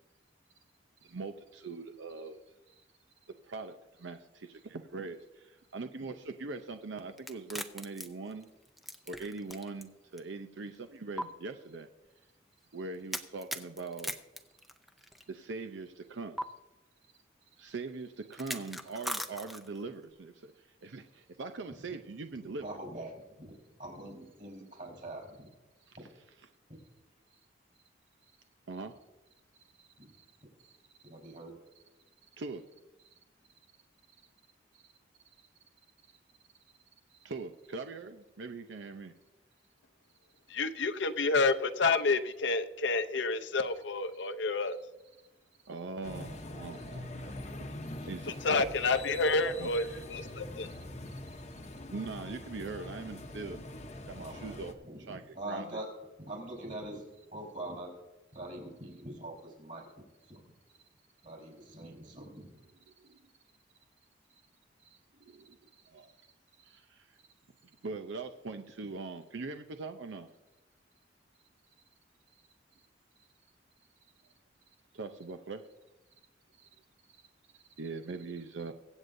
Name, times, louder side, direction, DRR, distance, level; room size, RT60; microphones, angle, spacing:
voice 1, 1.0-2.8 3.2-8.5 9.1-11.9 12.7-14.2 15.3-16.4 17.6-22.7 25.9-26.0 28.7-28.9 29.8-29.9 30.2-30.3 30.6-30.8 32.4-32.6 34.7-34.9 36.1-36.2 37.1-39.1 45.6-48.6 48.9-50.0 51.9-53.6 54.0-55.8 63.0-63.2 64.8-66.2 66.6-67.2 67.6-70.3 74.9-75.6 76.6-76.7 77.1-77.2 77.5-78.7, right 3 dB, 85° right, 7 dB, 0.6 m, -42 dB
sound 1, 7.2-9.9 10.2-10.3 11.2-11.3 13.1-15.2 16.4-16.5 18.3-19.8, equal, ahead, 0.4 m, -39 dB
voice 2, 22.6-23.5 23.8-25.3 26.0-26.1 30.0-30.1 31.0-31.5 54.2-54.6 54.9-55.9 56.3-57.0 57.3-57.9 58.3-59.9 60.3-60.4 61.2-62.5, right 1 dB, 45° right, -1 dB, 4.3 m, -43 dB
voice 3, 40.5-44.8 48.4-50.7, left 3 dB, 80° left, 7 dB, 0.7 m, -29 dB
sound 2, 46.0-54.7, left 1 dB, 35° left, 0.8 m, -44 dB
23.5 x 8.1 x 2.6 m, 1.1 s
head